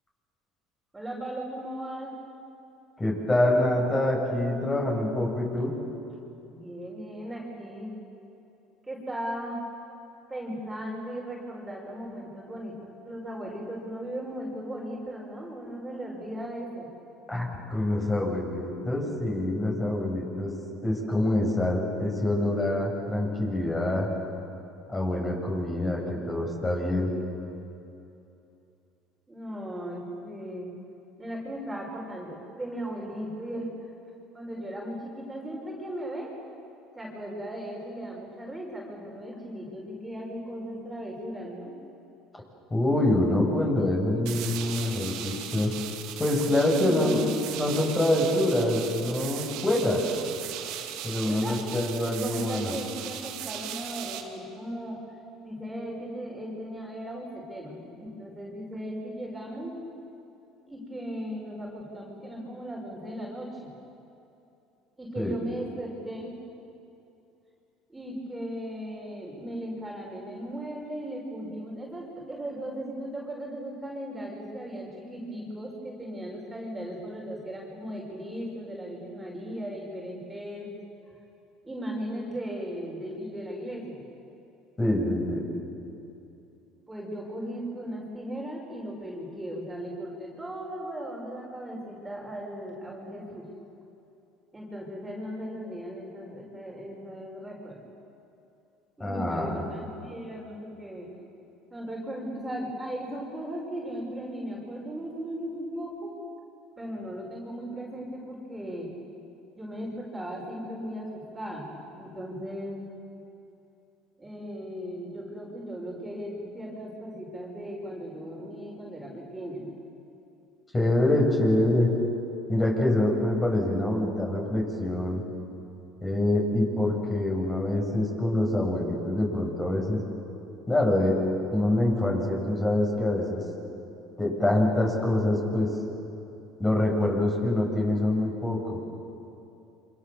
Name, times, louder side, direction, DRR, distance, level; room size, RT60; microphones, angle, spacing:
voice 1, 0.9-2.1 6.5-7.9 8.8-9.6 10.3-16.9 29.3-30.7 31.2-33.8 34.3-36.4 37.0-41.7 46.7-47.3 51.2-51.6 52.1-55.0 55.4-59.8 60.7-63.7 65.0-66.3 67.9-80.8 81.6-84.0 86.9-93.5 94.5-97.8 99.0-101.1 101.7-106.2 106.8-108.9 109.6-112.8 114.2-119.7, equal, 10° right, -3 dB, 6.0 m, -37 dB
voice 2, 3.0-5.7 17.3-20.5 20.8-24.1 24.9-27.1 42.7-45.7 46.2-47.2 47.6-50.0 51.0-52.7 65.2-65.3 84.8-85.4 99.0-99.6 120.7-121.9 122.5-125.2 126.0-130.0 130.7-131.2 131.5-133.4 134.2-135.7 136.6-138.8, left 1 dB, 15° left, -1 dB, 7.4 m, -25 dB
sound 1, 44.3-54.2, right 10 dB, 75° right, 2.7 m, -38 dB
29.0 x 26.0 x 7.2 m, 2.8 s
supercardioid pair, 105°, 0 cm